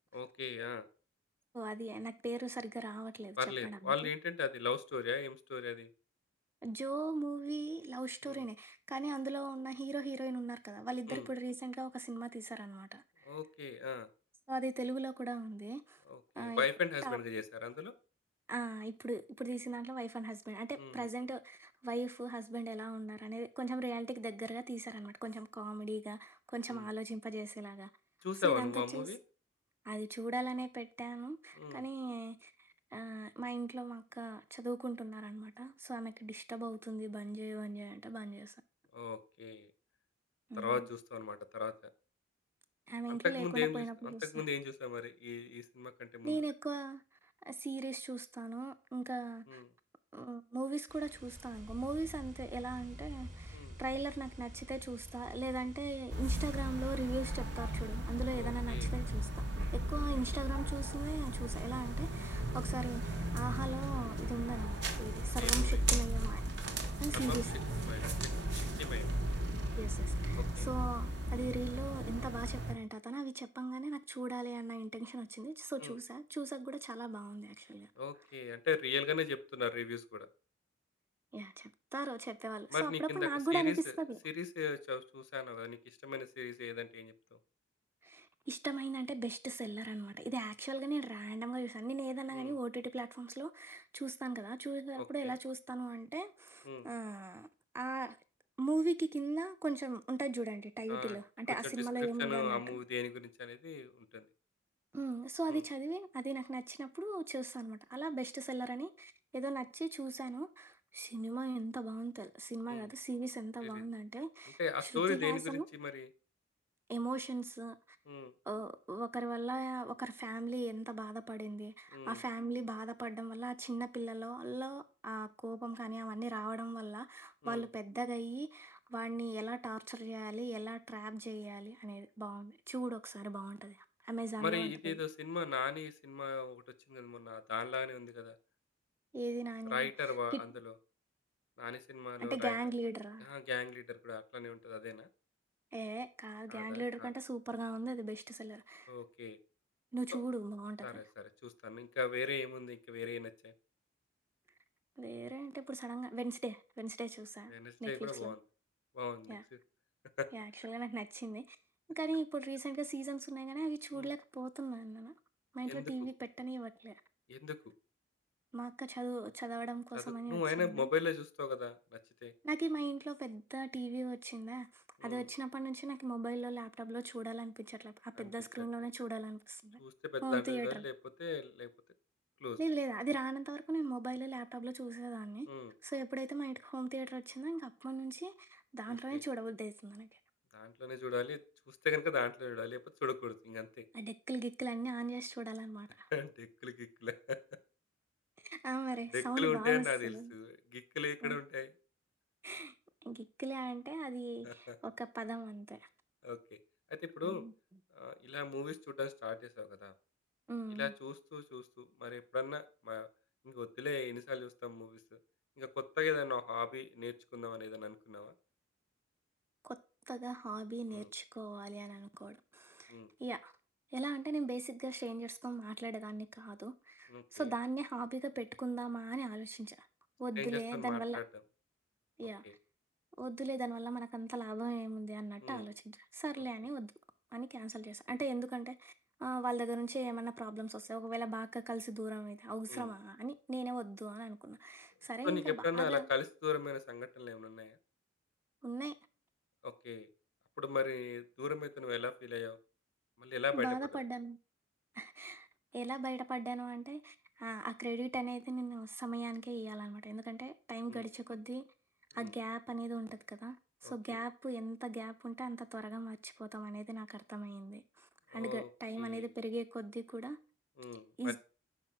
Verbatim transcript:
Okay. ఆ! So, అది నాకు పేరు సరిగ్గా రావట్లేదు పర్లేదు. చెప్పడానికి. వాళ్ళేంటంటే అది లవ్ స్టోరీయా? ఏం స్టోరీ అది? 'జో' మూవీ లవ్ హ్మ్. స్టోరీనే. కానీ అందులో ఉన్న హీరో, హీరోయిన్ ఉన్నారు కదా! వాళ్ళిద్దరు హ్మ్. ఇప్పుడు రీసెంట్‌గా ఒక సినిమా తీశారనమాట. ఓకే. ఆ! సో, అది తెలుగులో కూడా ఉంది. ఓకే. ఆహ్, వైఫ్ ఇప్పుడు అండ్ టాప్ హస్బాండ్‌గా చేసారా అందులో? ఆ! ఇప్పుడు, ఇప్పుడు తీసిన దాంట్లో వైఫ్ అండ్ హస్బెండ్. అంటే హ్మ్. ప్రెజెంట్ వైఫ్, హస్బెండ్ ఎలా ఉన్నారనేది కొంచెం రియాలిటీకి దగ్గరగా తీశారనమాట. కొంచెం కామెడీగా, కొంచెం హ్మ్. ఆలోచింపజేసేలాగా. సో, చూసావా నువ్వు ఇదంతా ఆ మూవీ? చూసి అది చూడాలనే పెట్టాను. హ్మ్. కానీ ఆహ్, మా ఇంట్లో మా అక్క చదువుకుంటున్నారనమాట. సో, ఆమెకి డిస్టర్బ్ అవుతుంది. బంద్ జెయి, బంద్ జెయి అంటే బంద్ చేశా. ఓకే. తర్వాత హ్మ్. చూస్తావన్నమాట తర్వాత. ఆమె ఇంట్లో అంతకుముందు లేకుండా ఏం చూసా పోయినప్పుడు చూస్తా. అంతకుముందు ఏం చూసావు మరి? ఈ ఈ సినిమా కంటే ముందు? నేనెక్కువ సీరీస్ చూస్తాను. ఇంకా హ్మ్. హ్మ్, మూవీస్ కూడా చూస్తా అనుకో. మూవీస్ అంతే ఎలా అంటే హ్మ్. ట్రైలర్ నాకు నచ్చితే చూస్తా. లేదంటే ఇన్‌స్టాగ్రామ్‌లో రివ్యూస్ చెప్తారు చూడు. అందులో ఏదైనా ఓకే. నచ్చితే చూస్తా. ఎక్కువ ఇన్‌స్టాగ్రామ్ చూసిందే చూసా. ఎలా అంటే ఒకసారి 'ఆహాలో' ఇది ఉందనమాట. ఇది 'సర్వం ఏముంది? శక్తిమయమాయ' అని 'సర్వం series. శక్తిమయ శక్ Shaktimayam.' Yes. Yes. Okay. So, అది రీల్‌లో ఎంత బా చెప్పారంటే అతను అవి చెప్పంగానే నాకు చూడాలి అన్న ఇంటెన్షన్ వచ్చింది. సో, హ్మ్. చూసా. చూసాక గూడా చాలా బావుంది యాక్చువల్‌గా. ఓకే. అంటే రియాల్‌గానే చెప్తున్నారు రివ్యూస్ కూడా. యాహ్! చెప్తారు చెప్పేవాళ్ళు. సో, మరి అప్పుడప్పుడు నీకిందాక నాకు గూడా సీరీస్, అనిపిస్తది. సీరీస్ చ చూసా అన్నావు కదా! నీకిష్టమైన సీరీస్ ఏదంటే ఏం చెప్తావు? ఇష్టమైందంటే 'బెస్ట్ సెల్లర్' అనమాట. ఇది యాక్చువల్‌గా నేను ర్యాండమ్‌గా చూసాను. నేను ఏదన్నా గాని హ్మ్. ఓటీటీ ప్లాట్‌ఫామ్స్‌లో చూస్తాను కదా! చూసేటప్పుడు ఓకే. ఎలా చూస్తాను అంటే హ్మ్. ఆహ్, ఆ మూవీకి కింద కొంచెం ఉంటది చూడండి ఆ! టైటిల్. అంటే ఆ కొంచెం సినిమాలో డిస్క్రిప్షన్ ఏముంది ఆ అన్నట్టు. మూవీ దేని గురించనేది ఉంటుంది. హ్మ్. సో, అది హ్మ్. చదివి అది నాకు నచ్చినప్పుడు చూస్తా అనమాట. అలా 'బెస్ట్ సెల్లర్' అని ఏదో నచ్చి చూసాను. సినిమా ఎంత బావుందో తెల్ సినిమా హ్మ్. కాదు సీరీస్ ఎంత సీరీస్. బావుందంటే అంటే ఆ స్టోరీ 'శృతి దేని హాసన్' గురించి మరి? ఎమోషన్స్ హ్మ్. ఆహ్, ఒకరి వల్ల ఒకరి ఫ్యామిలీ ఎంత బాధపడింది. ఆ హ్మ్. ఫ్యామిలీ బాధపడడం వల్ల ఆ చిన్న పిల్లలలో ఆ కోపం కానీ అవన్నీ రావడం వల్ల హ్మ్. వాళ్ళు పెద్దగయ్యి వాడిని ఎలా టార్చర్ చేయాలి, ఎలా ట్రాప్ చేయాలి అనేది బావుంది. చూడు ఒకసారి బావుంటది. మరి అమెజాన్‌లో ఉంటది. ఇదేదో సినిమా 'నాని' సినిమా ఒకటొచ్చింది కదా మొన్న. దానిలాగానే ఉంది కదా! ఏది 'నాని' రైటర్ వ హిట్ అందులో. 'నాని' సినిమాలో అంటే రైటర్. గ్యాంగ్ లీడరా? ఆ! గ్యాంగ్ లీడర్ కూడా అట్లనే ఉంటది అదేనా? ఏ కాదు కాదా? గ్యాంగ్ లీడర్ కాదు. కంటే సూపర్‌గా ఉంది. అది బెస్ట్ సెల్లర్. ఓకే. నువ్వు సో చూడు బావుంటది. సరే, సరే చూస్తాను. ఇంకా వేరే ఏముంది? ఇంకా వేరేయి నచ్చాయి? వేరే అంటే ఇప్పుడు సడెన్‌గా 'వెడ్నెస్‌డే', 'వెడ్నెస్‌డే' చూసా 'వెడ్నెస్‌డే' కూడా నెట్‌ఫ్లిక్స్‌లో. బావుంది. బావుంది. యాహ్! సు యాహ్! యాక్చువల్‌గా నాకు నచ్చింది. కానీ ఇప్పుడు రీసెంట్‌గా సీజన్స్ ఉన్నాయి గానీ, అవి హ్మ్. చూడలేకపోతున్నాను నేను. మా ఇంట్లో ఎందుకు? టీవీ పెట్టనివ్వట్లే. ఎందుకు? మా అక్క చదువు చదవడం చదువు కోసమని నువ్వయినా వచ్చింది. మొబైల్‌లో చూస్తావు కదా! నచ్చితే. నాకీ మా ఇంట్లో పెద్ద టీవీ వచ్చిందా, అది హ్మ్. వచ్చినప్పటి నుంచి నాకు మొబైల్‌లో, ల్యాప్‌టాప్‌లో చూడాలనిపించట్లే. ఆ పెద్ద అనిపించట్లే. స్క్రీన్‌లోనే చూడాలనిపిస్తుంది. చూస్తే పెద్ద హోమ్ దాంట్లో చూడాలి. థియేటర్. లేకపోతే, లేకపోతే క్లోజ్. లేదు లేదు. అది రానంత వరకు నేను మొబైల్, ల్యాప్‌టాప్‌లో చూసేదాన్ని. హ్మ్. సో, ఎప్పుడైతే మా ఇంటికి హోమ్ థియేటర్ వచ్చిందో ఇంక అప్పటి నుంచి దాంట్లోనే ఓకే. చూడబుద్దయితుంది మనకి. దాంట్లోనే చూడాలి. చూస్తే గనుక దాంట్లో చూడాలి. లేకపోతే చూడకూడదు. ఇంగంతే. ఆ డెక్కులు, గిక్కులు అన్నీ ఆన్ చేసి చూడాలనమాట. డెక్కులు, గిక్కులా. ఆ! మరి డెక్కులు సౌండ్ ఉంటాయని నాకు బాగొస్తది. తెలుసు. గిక్కులు ఎక్కడ హ్మ్. ఉంటాయి? గిక్కులే అంటే అది ఒక పదం అంతే. ఓకే. అయితే ఇప్పుడు హ్మ్. ఆహ్, ఇలా మూవీస్ చూడడం స్టార్ట్ చేసావు కదా! హ్మ్. ఇలా చూస్తూ, చూస్తూ మరెప్పుడన్నా మ ఇంక వద్దులే ఎన్ని సార్లు చూస్తాం మూవీస్. ఇంక కొత్తగా ఏదన్నా హాబీ నేర్చుకుందాం అని ఏదన్నా అనుకున్నావా? కొత్తగా హాబీ హ్మ్. నేర్చుకోవాలి అని అనుకోవడం. హ్మ్. యాహ్! ఎలా అంటే నేను బేసిక్‌గా స్ట్రేంజర్స్‌తో మాట్లాడేదాన్ని కాదు. So, okay. దాన్నే హాబీగా పెట్టుకుందామా అని ఆలోచించా. వద్దులే స్ట్రేంజర్స్‌తోని దానివల్ల మాట్లాడడం. యాహ్! ఓకే. వద్దులే దానివల్ల మనకంత లాభం ఏముంది అన్నట్టు హ్మ్. ఆలోచించా. సర్లే ఓకే. అని వద్దు అని క్యాన్సల్ చేశా. అంటే ఎందుకంటే ఆహ్, వాళ్ళ దగ్గర నుంచి ఏమన్నా ప్రాబ్లమ్స్ వస్తాయి. ఒకవేళ బాగా కలిసి దూరం అయితే హ్మ్. అవసరమా అని నేనే వద్దు అని అనుకున్నా. సరే సో, ఇంకా నీకెప్పుడన్నా బాగా అలా కలిసి దూరమైన సంఘటనలేమైనా ఉన్నాయా? ఉన్నాయి. ఓకే. అప్పుడు మరి దూరమైతే నువ్వెలా ఫీలయ్యావు? మళ్ళీ ఎలా బయటపడ్డావు? బాధపడ్డాను. ఎలా బయటపడ్డాను అంటే ఆహ్, ఆ క్రెడిట్ అనేది నేను సమయానికే ఇయ్యాలనమాట. ఎందుకంటే టైం హ్మ్. గడిచే కొద్దీ ఆ హ్మ్. గ్యాప్ అనేది ఉంటది కదా! So, okay. గ్యాప్ ఎంత గ్యాప్ ఉంటే అంత త్వరగా మర్చిపోతాం అనేది నాకు అర్థమయింది. అండ్ గ టైం ఓకే. అనేది పెరిగే కొద్దీ కూడా హ్మ్. ఈజ్ మర్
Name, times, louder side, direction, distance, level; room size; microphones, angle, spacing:
voice 1, 0.1-0.9 3.4-5.9 8.2-8.4 11.1-11.3 13.3-14.1 16.1-17.9 20.8-21.1 26.7-26.9 28.2-29.2 31.6-31.8 38.9-39.7 40.5-41.7 43.1-46.4 49.5-49.7 53.5-53.8 58.3-58.9 65.4-65.8 67.3-67.4 67.8-69.1 70.3-70.7 75.8-76.0 78.0-80.3 82.7-83.9 84.2-87.1 92.3-92.6 95.0-95.3 96.6-96.9 100.9-101.2 101.6-101.7 102.2-104.3 105.5-105.6 112.7-112.9 113.6-113.8 114.6-116.1 118.1-118.3 121.9-122.2 127.4-127.7 134.4-136.6 136.9-138.3 139.7-140.7 141.6-142.6 143.2-145.1 146.5-147.1 148.9-149.4 150.1-150.2 150.8-153.5 157.5-158.4 158.9-159.4 160.2-160.3 163.9-164.1 165.7-165.9 167.3-167.6 169.9-172.3 175.0-175.3 178.2-178.3 178.6-178.7 179.8-180.9 181.2-181.7 182.4-182.6 185.5-185.7 188.9-189.2 190.5-191.4 191.7-193.8 196.1-197.4 199.1-201.7 204.4-204.8 206.2-206.4 207.0-207.4 207.9-209.9 210.8-213.1 213.4-215.0 215.6-218.3 220.9-221.1 222.9-223.1 227.1-227.5 230.4-231.2 232.4-232.5 235.4-235.7 242.7-242.9 245.2-247.8 249.6-250.1 250.6-252.6 253.2-253.7 260.9-261.0 262.1-262.3 263.8-264.2 268.3-268.7 269.0-269.3 270.8-271.3, left 6 dB, 85° left, 0.6 m, -38 dB
voice 2, 1.5-3.4 3.6-4.1 6.6-13.0 14.5-16.0 16.4-16.6 17.0-17.2 18.5-27.9 28.4-29.1 29.9-32.5 32.9-38.5 40.5-40.8 42.9-44.4 46.2-47.0 47.5-49.6 50.1-59.3 59.7-66.4 67.0-67.6 69.7-77.9 81.3-84.2 88.0-97.5 97.7-98.2 98.6-102.8 104.9-115.7 116.9-117.8 118.5-133.8 134.0-135.0 139.1-140.4 142.2-143.3 145.7-148.9 149.9-151.0 155.0-157.5 157.8-158.3 159.3-159.4 160.3-161.6 161.9-165.1 165.5-167.0 168.5-170.9 172.4-179.8 180.2-180.8 182.6-185.5 185.8-190.1 193.9-196.1 198.4-200.3 201.2-201.4 202.4-202.7 203.1-205.8 207.2-207.5 210.5-210.9 219.6-219.8 220.1-223.5 223.9-229.9 230.2-231.2 232.2-232.4 233.2-236.9 237.3-238.9 239.2-246.1 248.6-249.0 253.5-254.4 255.0-255.5 255.7-261.6 262.1-263.6 263.8-270.4 271.2-271.4, right 2 dB, 15° right, 0.4 m, -40 dB
sound 1, 50.9-59.5, equal, 45° right, 1.3 m, -51 dB
sound 2, 56.1-72.7, right 1 dB, 65° right, 1.0 m, -36 dB
5.9 x 4.8 x 4.5 m
head